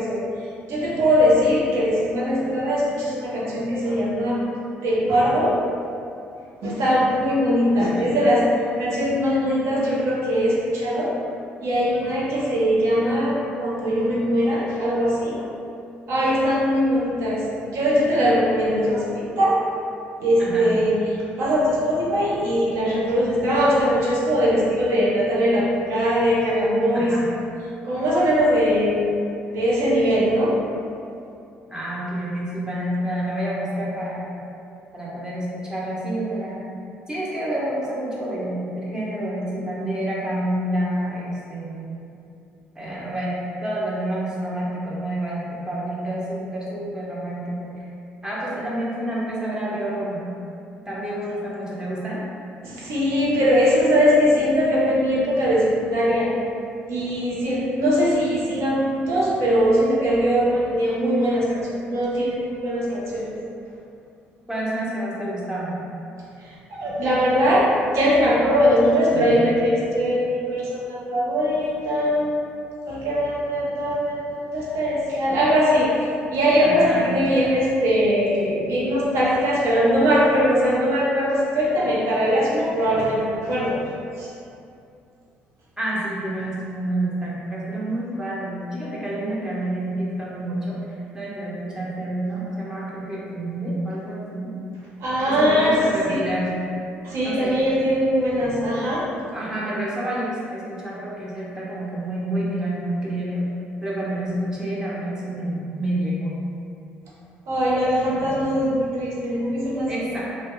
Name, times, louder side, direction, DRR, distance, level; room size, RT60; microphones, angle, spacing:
voice 1, 0.0-4.4 4.8-5.6 6.6-8.5 8.8-11.2 11.6-15.3 16.1-19.6 20.2-27.4 27.8-29.0 29.5-30.6 52.6-56.3 56.9-63.3 66.4-72.3 72.8-83.8 84.2-84.3 95.0-96.3 97.0-99.1 107.5-110.0, equal, 65° right, -6 dB, 0.6 m, -21 dB
voice 2, 7.7-8.1 20.4-20.7 26.9-27.2 31.7-34.3 34.9-36.6 37.1-42.0 42.7-47.9 48.2-50.2 50.8-52.2 64.5-65.8 76.6-77.1 85.8-94.5 95.2-96.5 97.2-97.5 99.3-103.4 103.8-106.4 109.9-110.2, right 1 dB, 15° right, -7 dB, 0.8 m, -28 dB
2.8 x 2.1 x 2.3 m, 2.5 s
hypercardioid pair, 55°, 5 cm